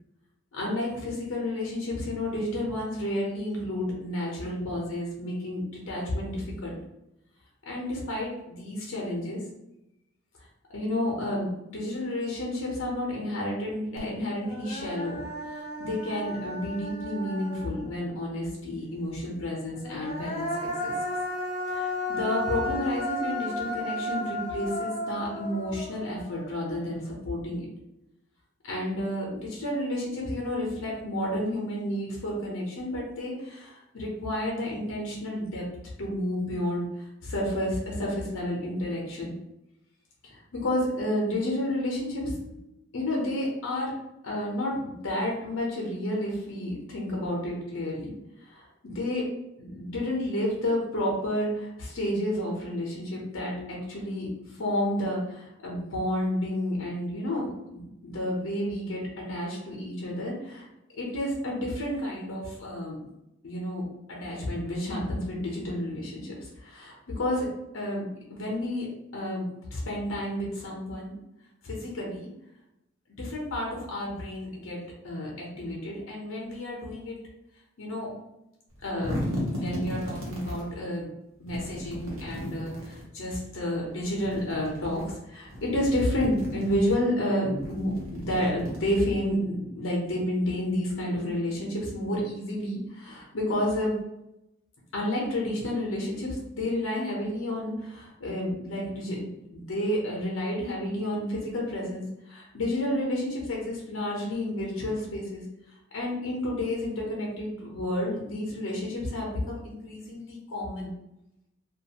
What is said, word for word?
Unlike physical relationships, you know, digital ones rarely include natural pauses, making detachment difficult. And despite these challenges, you know, um, digital relationships are not inherent, uh, inherently shallow. They can uh, be deeply meaningful when honesty, emotional presence, and balance exists. The problem arises when digital connection replaces the emotional effort rather than supporting it. And uh, digital relationships, you know, reflect modern human needs for connection, but they require the intentional depth to move beyond surface surface level interaction. Because uh, digital relationships, you know, they are uh, not that much real if we think about it clearly. They didn't live the proper stages of relationship that actually form the uh, bonding and, you know, the way we get attached to each other. It is a different kind of um, you know, attachment which happens with digital relationships. Because uh, when we uh, spend time with someone physically, different part of our brain get uh, activated, and when we are doing it, you know, uh, when we are talking about uh, messaging and uh, just uh, digital uh, talks, it is different. Individual uh, m- that they fame, like they maintain these kind of relationships more easily. Because uh, unlike traditional relationships, they rely heavily on uh, like digi- they uh, relied heavily on physical presence. Digital relationships exist largely in virtual spaces, and in today's interconnected world, these relationships have become increasingly common.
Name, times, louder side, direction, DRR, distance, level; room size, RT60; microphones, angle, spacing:
voice 1, 0.5-6.7 7.7-9.4 10.7-20.5 20.8-20.9 21.7-27.7 28.6-35.6 36.0-36.8 37.2-39.3 40.2-42.7 42.9-43.9 44.2-48.1 48.4-49.2 49.6-60.7 61.0-63.1 63.4-63.8 64.1-67.5 67.7-68.0 68.3-68.9 69.1-69.5 69.7-71.2 71.6-72.3 73.2-74.8 75.0-77.2 77.8-78.1 78.8-79.2 79.5-81.1 81.4-93.9 94.9-105.4 105.9-110.9, left 1 dB, 80° left, -2 dB, 0.7 m, -31 dB
Human voice, 14.0-14.1 14.4-18.1 19.7-27.0, left 1 dB, 30° left, 0.4 m, -34 dB
sound 1, 78.7-80.7 81.5-83.1 84.0-85.0 85.4-86.9 87.5-89.3, equal, 85° right, 0.9 m, -36 dB
2.5 x 2.3 x 2.8 m, 0.87 s
head